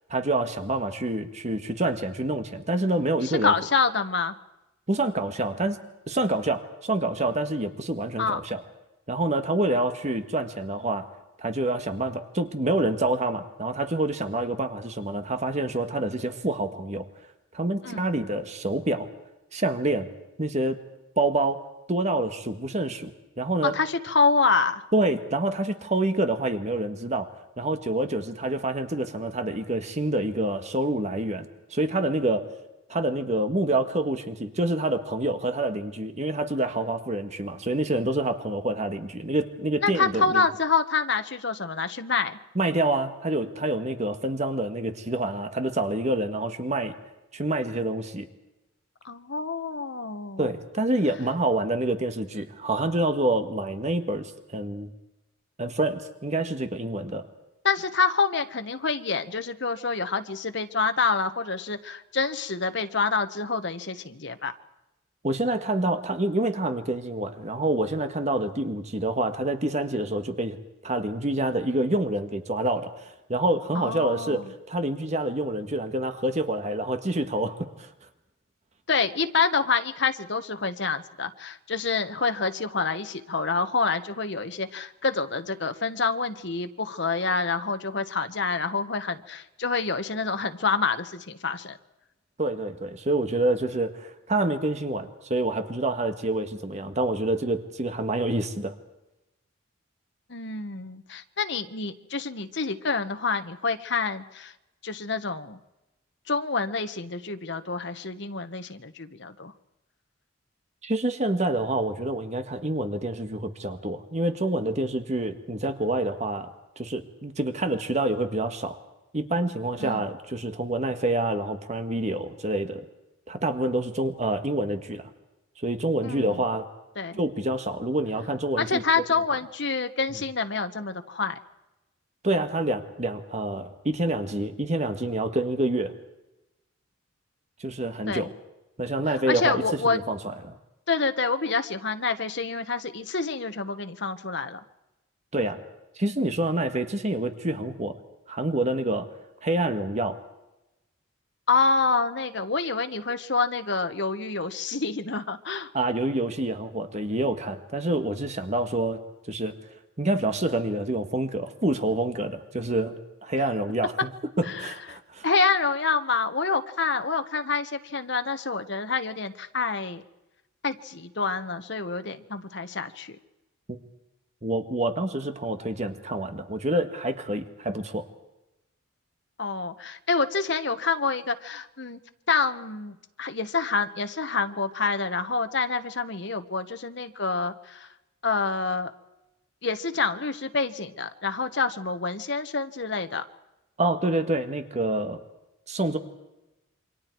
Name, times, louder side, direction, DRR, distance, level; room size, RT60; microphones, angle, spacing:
voice 1, 0.1-3.5 4.9-5.8 6.1-8.6 9.1-11.1 11.4-17.0 17.5-19.1 19.5-20.1 20.4-20.8 21.2-21.6 21.9-23.1 23.4-23.7 24.9-27.3 27.6-32.5 32.9-40.4 42.5-46.9 47.3-48.3 50.4-54.9 55.6-57.2 65.2-70.6 70.8-77.9 92.4-98.7 110.8-116.5 116.8-118.8 119.1-122.8 123.3-125.1 125.6-126.7 127.2-128.8 132.2-135.9 137.6-138.3 138.8-140.2 140.4-140.6 145.3-145.6 146.0-148.0 148.3-149.1 149.4-150.2 155.7-159.0 159.3-159.5 160.0-163.9 164.4-165.3 174.4-178.1 193.8-195.2 195.7-196.0, right 2 dB, 35° right, 8 dB, 1.5 m, -27 dB
voice 2, 3.4-4.3 8.2-8.4 17.8-18.1 23.6-24.8 39.8-42.4 49.0-50.5 57.6-64.5 73.7-74.4 78.9-91.8 100.3-104.5 104.8-105.6 106.3-109.5 119.8-120.0 126.0-126.4 127.0-127.2 128.6-131.4 138.1-138.3 139.3-140.0 140.9-144.6 151.5-155.7 164.5-164.7 165.2-170.0 170.6-173.2 179.4-182.0 182.3-187.9 188.2-188.9 189.6-193.2, left 4 dB, 65° left, 9 dB, 1.3 m, -27 dB
28.0 x 25.0 x 4.7 m, 0.96 s
head